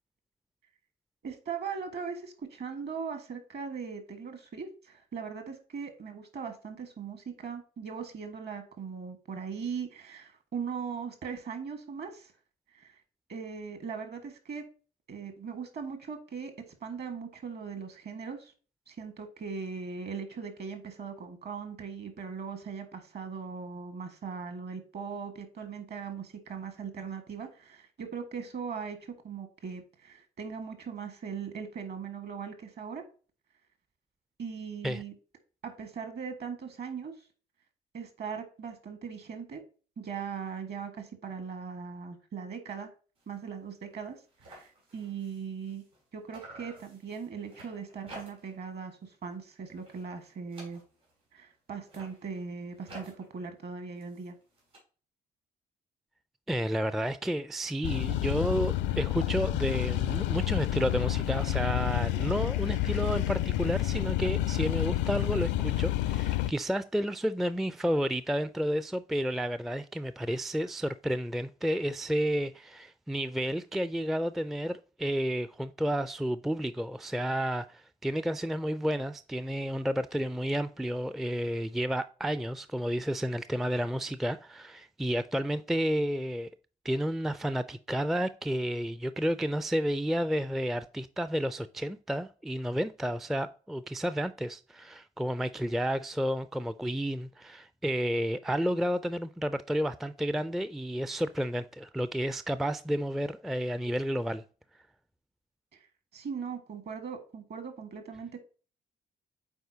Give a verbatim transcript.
Estaba la otra vez escuchando acerca de Taylor Swift. La verdad es que me gusta bastante su música. Llevo siguiéndola como por ahí unos tres años o más. Eh, la verdad es que eh, me gusta mucho que expanda mucho lo de los géneros. Siento que el hecho de que haya empezado con country, pero luego se haya pasado más a lo del pop y actualmente haga música más alternativa, yo creo que eso ha hecho como que tenga mucho más el, el fenómeno global que es ahora. Eh, Y a pesar de tantos años, estar bastante vigente, ya, ya va casi para la, la década, más de las dos décadas, y yo creo que también el hecho de estar tan apegada a sus fans es lo que la hace bastante, bastante popular todavía hoy en día. eh, la verdad es que sí, yo escucho de mu- muchos estilos de música, o sea, no un estilo en particular, sino que si me gusta algo lo escucho. Quizás Taylor Swift no es mi favorita dentro de eso, pero la verdad es que me parece sorprendente ese nivel que ha llegado a tener eh, junto a su público. O sea, tiene canciones muy buenas, tiene un repertorio muy amplio, eh, lleva años, como dices, en el tema de la música. Y actualmente tiene una fanaticada que yo creo que no se veía desde artistas de los ochenta y noventa, o sea, o quizás de antes, como Michael Jackson, como Queen. Eh, han logrado tener un repertorio bastante grande y es sorprendente lo que es capaz de mover eh, a nivel global. Sí, no, concuerdo, concuerdo completamente.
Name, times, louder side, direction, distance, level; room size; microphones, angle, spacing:
voice 1, 1.2-12.3 12.7-12.9 13.3-14.6 15.1-16.5 16.8-18.5 18.9-33.0 34.4-35.1 35.6-37.1 37.9-39.6 40.0-42.9 43.3-44.1 44.5-45.8 46.1-50.8 51.3-54.3 106.1-108.4, right 6 dB, 55° right, 1.6 m, -39 dB
sound 1, 43.2-43.4 43.7-43.8 44.0-46.0 46.3-48.7 49.0-49.4 49.7-51.2 51.7-54.8, right 1 dB, 90° right, 3.4 m, -52 dB
voice 2, 56.5-86.5 86.8-104.4, equal, ahead, 0.4 m, -31 dB
sound 2, 57.8-66.5, left 14 dB, 65° left, 0.5 m, -29 dB
8.0 x 4.4 x 2.7 m
hypercardioid pair, 45°, 20 cm